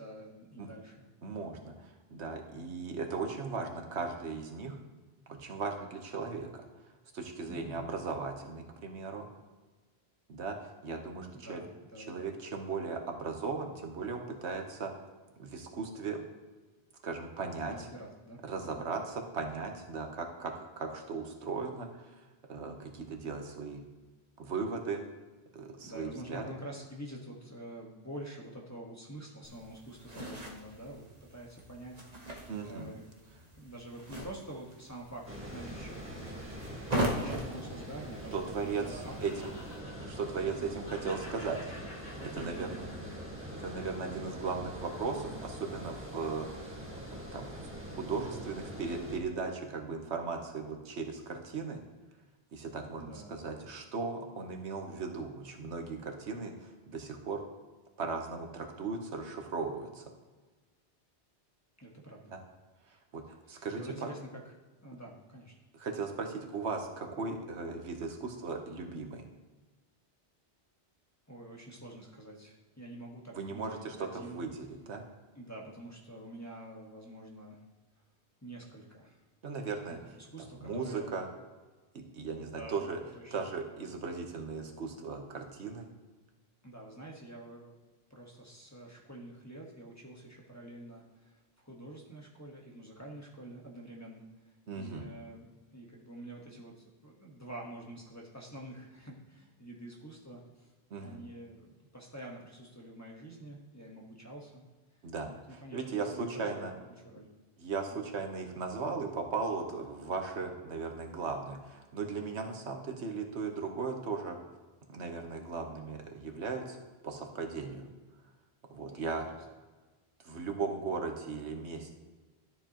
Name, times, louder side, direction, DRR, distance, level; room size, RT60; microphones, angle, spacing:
voice 1, 0.0-1.1 7.5-7.8 11.3-12.3 17.6-18.9 25.8-32.4 32.6-33.1 33.5-38.3 38.6-39.4 40.6-40.9 41.6-41.8 42.2-43.6 44.1-44.4 53.0-53.6 61.8-62.3 63.5-64.4 64.8-65.5 71.3-74.4 75.3-77.6 78.4-79.2 79.9-81.1 82.4-83.3 86.6-87.8 88.1-94.3 94.7-100.7 101.0-104.6 105.3-107.3 118.9-119.2, right 1 dB, 15° left, -2 dB, 1.3 m, -47 dB
voice 2, 1.2-4.8 5.3-6.7 7.1-9.3 10.3-11.6 12.1-15.1 15.4-16.2 17.0-17.7 18.4-22.2 22.5-23.8 24.4-25.0 25.5-26.4 32.5-32.9 38.3-39.6 40.0-41.6 42.3-42.7 43.6-46.7 47.3-47.7 48.0-51.8 52.5-57.4 58.0-60.0 62.9-64.1 65.7-69.2 73.3-75.0 79.4-80.0 80.4-81.3 81.9-83.0 83.3-85.9 94.7-95.1 100.9-101.2 105.0-106.7 107.6-114.4 114.9-116.8 117.0-117.8 118.7-119.3 120.2-121.9, right 4 dB, 80° right, 4 dB, 1.4 m, -37 dB
sound 1, 29.4-39.8, right 1 dB, 40° right, 1.3 m, -40 dB
Water, 35.3-49.2, equal, 10° right, 1.7 m, -43 dB
Laughter, 36.5-40.6 40.8-45.3, left 1 dB, 60° left, 2.0 m, -52 dB
12.5 x 6.9 x 3.0 m, 1.3 s
omnidirectional pair, 1.1 m